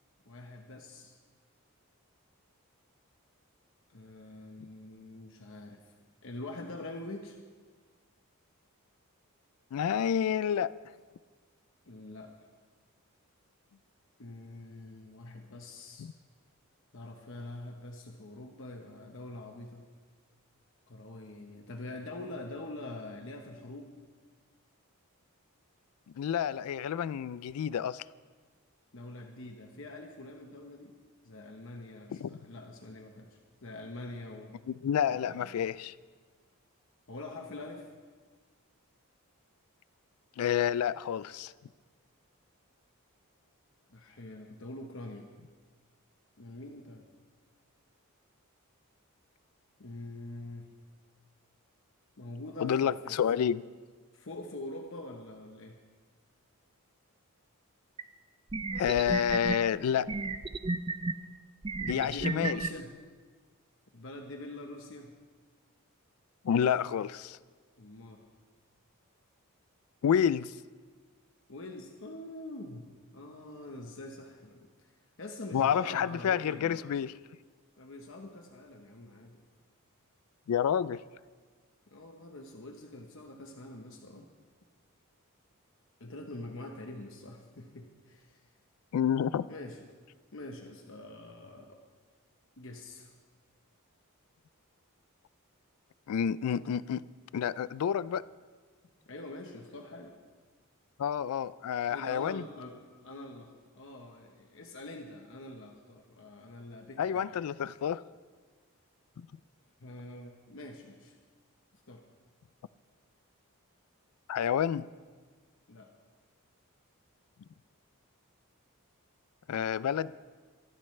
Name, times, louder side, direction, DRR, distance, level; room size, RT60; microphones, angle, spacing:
voice 1, 0.3-1.2 3.9-5.9 6.2-7.4 11.9-12.3 14.2-16.1 16.9-19.9 20.9-24.0 28.9-30.9 31.2-34.5 35.1-35.6 37.1-37.9 43.9-45.3 46.4-47.1 49.8-50.7 52.2-53.2 54.1-55.8 61.8-62.9 63.9-65.1 67.8-68.2 71.5-74.9 75.2-77.0 77.8-79.4 81.9-84.3 86.0-88.4 89.5-89.8 90.3-91.8 92.6-93.1 99.1-100.1 101.9-107.5 109.8-111.2 111.9-112.0 115.7-115.9, left 2 dB, 60° left, 3 dB, 1.0 m, -44 dB
voice 2, 9.7-10.7 16.0-16.1 26.2-28.0 32.2-32.4 34.7-35.9 40.4-41.5 52.6-53.6 58.7-60.1 61.9-62.6 66.4-67.4 70.0-70.5 75.5-77.1 80.5-81.0 88.9-89.5 96.1-97.0 97.3-98.2 101.0-102.4 107.0-108.0 114.3-114.9 119.5-120.1, left 8 dB, 80° left, 18 dB, 0.3 m, -29 dB
sound 1, 58.0-58.1 58.5-59.6 60.1-61.1 61.6-62.7, right 3 dB, 20° right, 0.4 m, -32 dB
23.5 x 12.0 x 3.2 m, 1.5 s
head